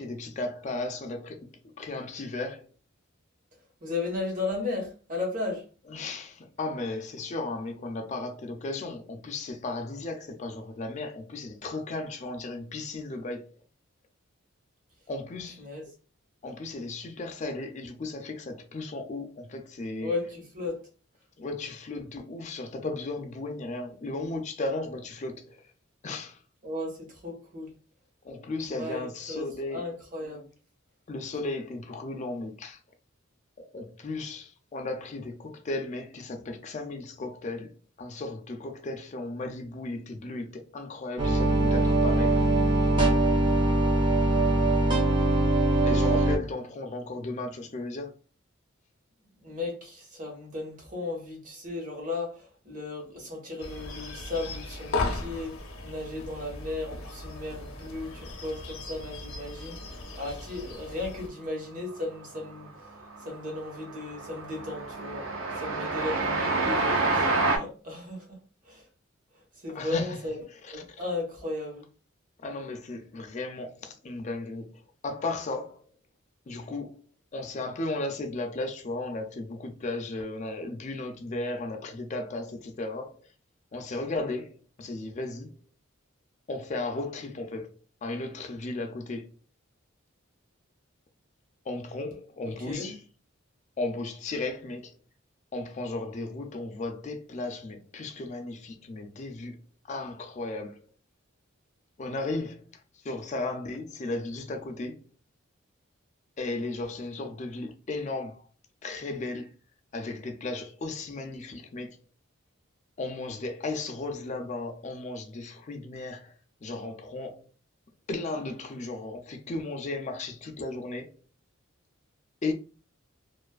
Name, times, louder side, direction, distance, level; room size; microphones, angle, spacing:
voice 1, 0.0-2.7 5.9-13.6 15.1-15.6 16.4-20.1 21.4-25.6 26.0-26.4 28.2-29.9 31.1-32.8 33.6-42.5 45.8-48.1 69.7-70.2 70.5-71.1 72.4-75.9 76.5-77.0 77.3-83.3 83.7-85.6 86.5-87.7 88.0-89.3 91.7-93.0 93.8-95.0 95.5-99.6 99.9-100.8 102.0-102.7 103.0-105.1 106.4-108.4 108.8-109.5 109.9-112.0 113.0-116.3 116.6-117.5 118.1-121.2 122.4-122.5, left 2 dB, 35° left, 0.4 m, -35 dB
voice 2, 3.8-5.6 15.6-15.8 20.0-20.8 26.6-27.7 28.7-30.5 49.4-59.8 60.2-62.7 63.2-65.3 65.6-68.4 68.7-68.8 69.6-70.4 70.7-71.8 92.6-92.9, left 2 dB, 40° right, 1.0 m, -35 dB
sound 1, 41.2-46.4, right 2 dB, 25° right, 0.5 m, -22 dB
sound 2, 53.6-61.3, left 3 dB, 85° left, 0.6 m, -37 dB
Train, 61.9-62.4 62.7-67.6, right 3 dB, 75° right, 0.6 m, -28 dB
2.5 x 2.3 x 2.3 m
head